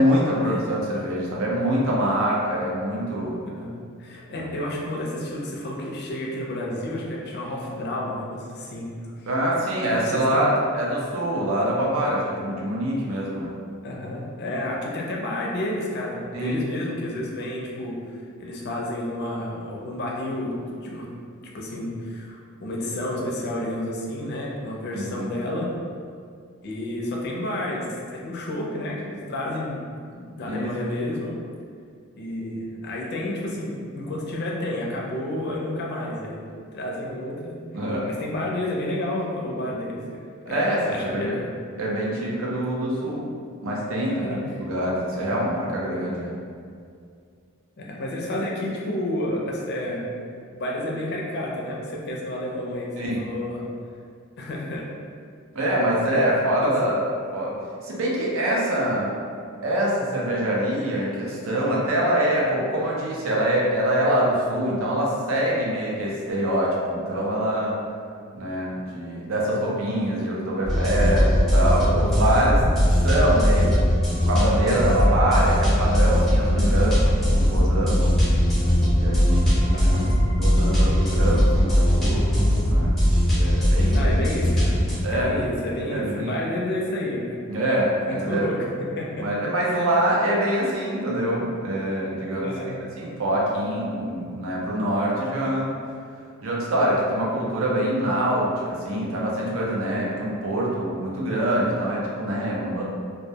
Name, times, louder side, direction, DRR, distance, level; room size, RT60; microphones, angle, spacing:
voice 1, 0.0-3.4 4.3-4.5 9.3-13.5 16.3-16.6 24.9-25.3 30.5-30.7 37.7-38.1 40.5-41.4 41.8-43.3 43.6-46.4 53.0-53.2 55.6-57.0 57.3-59.1 59.6-67.8 68.3-73.9 74.3-78.1 78.9-79.5 80.3-82.9 83.3-84.1 85.0-85.3 85.9-86.3 87.5-88.5 89.2-92.5 93.0-95.8 96.4-102.8, right 1 dB, 70° right, -4 dB, 0.5 m, -24 dB
voice 2, 3.5-8.9 9.2-9.3 9.9-10.5 13.8-18.0 18.4-21.1 21.5-25.7 26.6-29.8 30.1-31.4 32.2-36.4 36.7-37.5 38.0-40.0 40.5-41.4 44.1-44.4 47.8-50.1 50.5-53.7 54.4-54.9 56.6-56.7 70.4-70.5 79.7-80.0 83.9-84.7 85.1-87.3 88.0-89.3 89.7-89.8 92.4-92.8, left 1 dB, 50° left, -2 dB, 0.4 m, -30 dB
sound 1, 70.6-85.0, equal, ahead, 0.5 m, -20 dB
2.2 x 2.1 x 2.7 m, 2.2 s
head